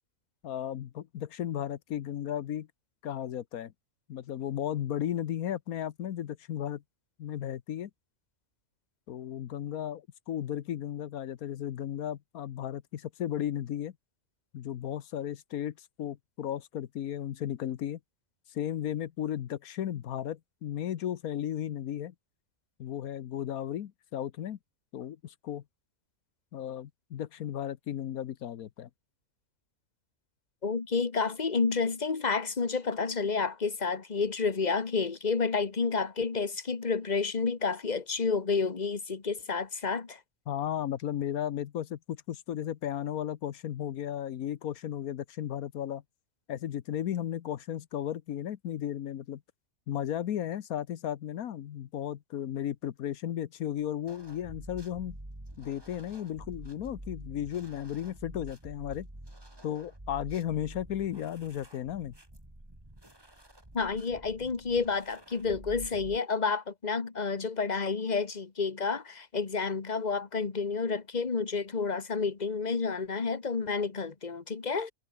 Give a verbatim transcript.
अ, ब- दक्षिण भारत की गंगा भी कहा जाता है। मतलब वो बहुत बड़ी नदी है अपने आप में, जो दक्षिण भारत में बहती है। तो वो गंगा, उसको उधर की गंगा कहा जाता है। जैसे गंगा आप भारत की सबसे बड़ी नदी है, जो बहुत सारे स्टेट्स को क्रॉस करती है, उनसे निकलती है। सेम वे में पूरे दक्षिण भारत में जो फैली हुई नदी है वो है गोदावरी, साउथ में। तो उसको अ, दक्षिण भारत की गंगा भी कहा जाता है। ओके, काफी इंटरेस्टिंग फैक्ट्स मुझे पता चले आपके साथ ये ट्रिविया खेल के। बट आई थिंक आपके टेस्ट की प्रिपरेशन भी काफी अच्छी हो गई होगी इसी के साथ साथ। हाँ मतलब मेरा मेरे को ऐसे कुछ कुछ तो, जैसे पियानो वाला क्वेश्चन हो गया, ये क्वेश्चन हो गया दक्षिण भारत वाला। ऐसे जितने भी हमने क्वेश्चंस कवर किए ना इतनी देर में, मतलब मजा भी आया है, साथ ही साथ में ना बहुत मेरी प्रिपरेशन भी अच्छी होगी। और वो ये आंसर जो हम देते हैं ना, ये बिल्कुल यू नो कि विजुअल मेमोरी में फिट हो जाते हैं हमारे। तो आगे हमेशा के लिए याद हो जाते हैं ना हमें। हाँ, ये आई थिंक ये बात आपकी बिल्कुल सही है। अब आप अपना अ, जो पढ़ाई है जीके का, एग्जाम का, वो आप कंटिन्यू रखें। मुझे थोड़ा सा मीटिंग में जाना है तो मैं निकलती हूँ, ठीक है।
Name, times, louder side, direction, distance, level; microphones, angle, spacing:
voice 1, 0.4-2.7 3.0-3.7 4.1-6.8 7.2-7.9 9.1-13.9 14.5-18.0 18.5-22.1 22.8-24.6 24.9-25.6 26.5-28.9 40.5-46.0 46.5-49.4 49.9-55.2 55.6-59.1 59.6-62.1, left 10 dB, 80° left, 1.3 m, -35 dB
voice 2, 30.6-40.2 63.7-74.9, left 4 dB, 30° left, 1.5 m, -30 dB
sound 1, 54.1-66.2, right 1 dB, 15° right, 3.5 m, -48 dB
omnidirectional pair, 1.5 m